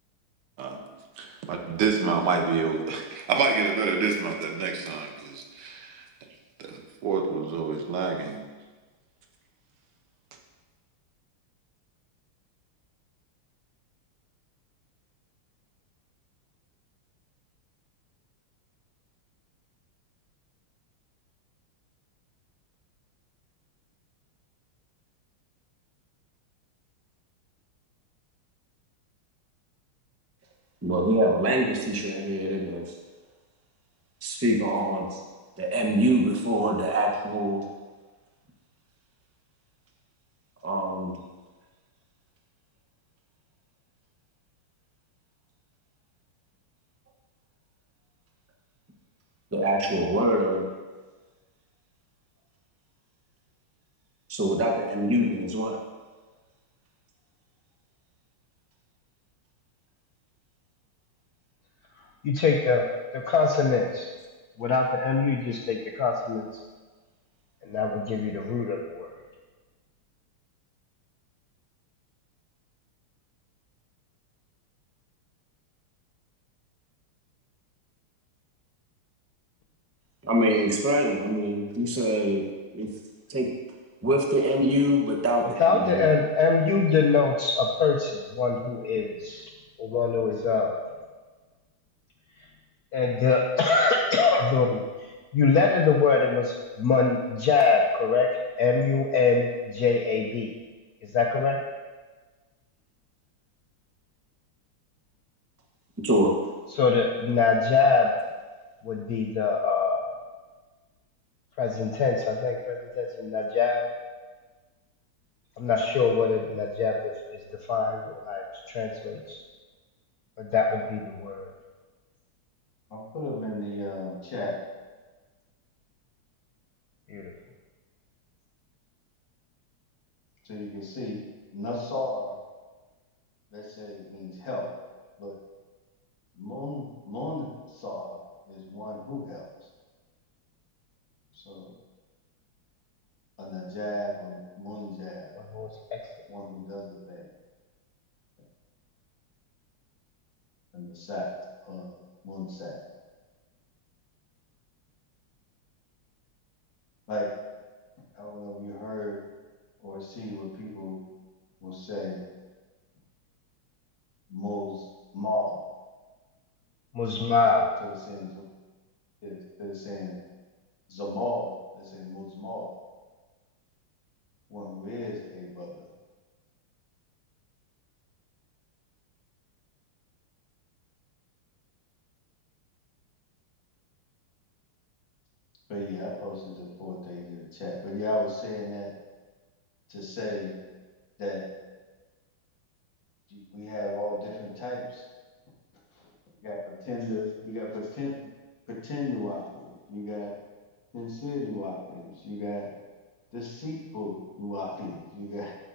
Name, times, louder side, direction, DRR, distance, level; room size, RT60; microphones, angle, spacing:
voice 1, 1.2-6.1 6.6-8.4, right 5 dB, 85° right, 3 dB, 1.9 m, -27 dB
voice 2, 30.8-32.9 34.2-35.2 35.6-37.6 40.6-41.2 49.5-50.6 54.3-55.8 80.2-82.4 82.7-82.9 83.3-83.5 84.0-86.0 106.0-106.3, equal, 20° right, 0 dB, 0.3 m, -24 dB
voice 3, 62.2-62.8 63.1-64.1 64.6-66.5 67.6-69.1 85.6-89.4 89.8-90.8 92.9-94.8 95.3-98.3 98.6-100.5 101.0-101.6 106.7-108.1 108.8-110.1 111.6-113.8 115.6-117.1 117.7-119.4 120.4-121.5 127.1-127.3 145.5-146.0 166.9-167.7, left 5 dB, 75° left, 1 dB, 0.9 m, -24 dB
voice 4, 122.9-124.6 130.4-131.2 131.5-132.3 133.5-134.7 135.2-135.4 136.3-138.2 138.5-139.4 141.3-141.7 143.4-145.3 146.3-147.3 150.7-151.3 151.6-151.9 152.2-152.8 157.1-157.3 158.1-159.2 159.8-161.0 161.6-162.3 164.3-164.9 165.1-165.6 167.8-168.5 169.2-170.2 170.9-172.8 174.5-175.9 185.7-188.9 189.9-190.6 191.2-191.5 193.3-195.1 195.9-196.1 196.4-198.3 198.7-200.3 200.9-202.7 203.3-205.5, left 2 dB, 55° left, -4 dB, 2.5 m, -35 dB
12.0 x 8.4 x 2.7 m, 1.3 s
omnidirectional pair, 2.4 m